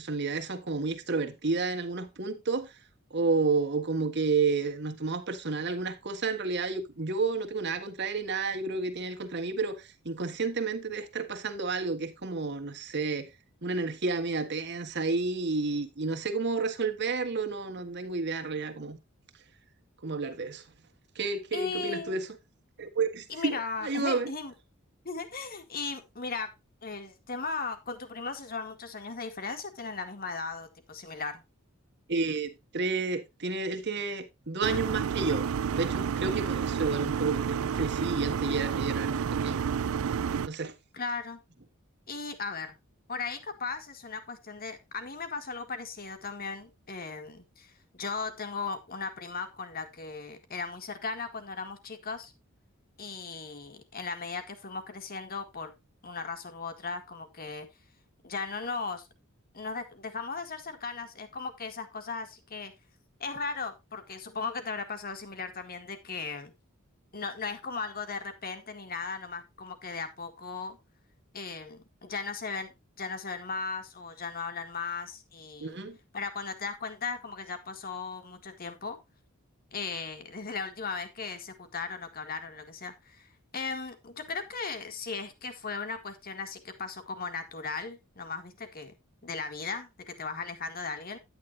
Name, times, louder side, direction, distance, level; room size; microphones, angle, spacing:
voice 1, 0.0-2.7 3.1-13.3 13.6-19.0 20.0-20.6 21.1-22.3 22.8-24.3 32.1-39.6 40.5-40.7 75.6-76.0, right 4 dB, 55° right, 1.6 m, -31 dB
voice 2, 21.5-22.2 23.3-24.5 25.1-26.5 26.8-31.4 40.9-41.4 42.1-42.8 43.1-52.3 53.0-55.7 56.0-57.7 58.2-59.1 59.5-62.7 63.2-66.5 67.1-70.8 71.3-75.8 76.1-79.0 79.7-83.3 83.5-88.9 89.2-91.2, left 4 dB, 45° left, 1.9 m, -37 dB
sound 1, 34.6-40.5, right 7 dB, 80° right, 0.4 m, -30 dB
10.5 x 9.7 x 2.8 m
head